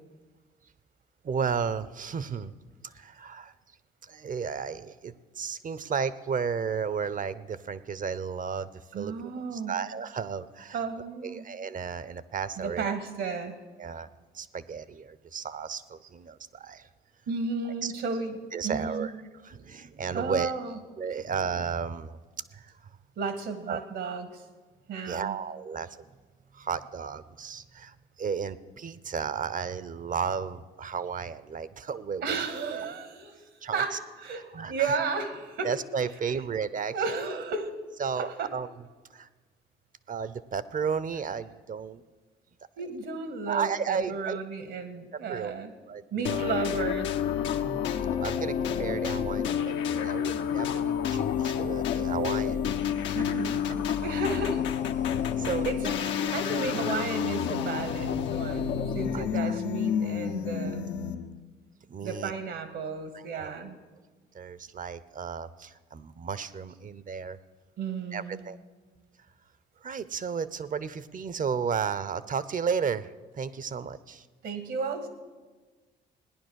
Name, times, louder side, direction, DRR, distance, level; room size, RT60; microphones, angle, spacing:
voice 1, 1.2-2.5 2.8-3.5 4.0-10.8 11.2-12.9 13.8-14.1 14.3-16.9 17.6-17.9 18.5-19.1 19.4-20.5 21.0-22.2 22.5-23.0 23.7-23.8 25.0-26.1 26.5-32.4 33.6-34.0 34.3-35.0 35.6-37.2 38.0-39.3 40.1-42.0 43.5-44.4 45.1-45.5 45.9-46.5 47.5-47.9 48.2-53.3 54.1-54.3 55.4-56.3 59.1-59.6 61.9-62.3 63.1-63.5 64.3-67.4 68.1-68.6 69.8-74.3, right 6 dB, 45° right, 17 dB, 0.8 m, -34 dB
voice 2, 8.9-9.8 10.7-11.4 12.6-13.6 17.3-18.3 18.6-19.1 20.1-20.8 23.2-24.4 24.9-25.3 32.2-34.4 34.7-35.7 36.9-37.7 38.2-38.5 42.8-45.7 46.1-47.1 53.1-54.6 55.4-55.9 56.3-60.9 62.0-63.8 67.8-68.4 74.4-75.1, right 4 dB, 75° right, 9 dB, 2.1 m, -33 dB
sound 1, 46.2-61.4, left 8 dB, 75° left, 0.8 m, -29 dB
17.5 x 10.0 x 6.4 m, 1.3 s
supercardioid pair, 60°, 19 cm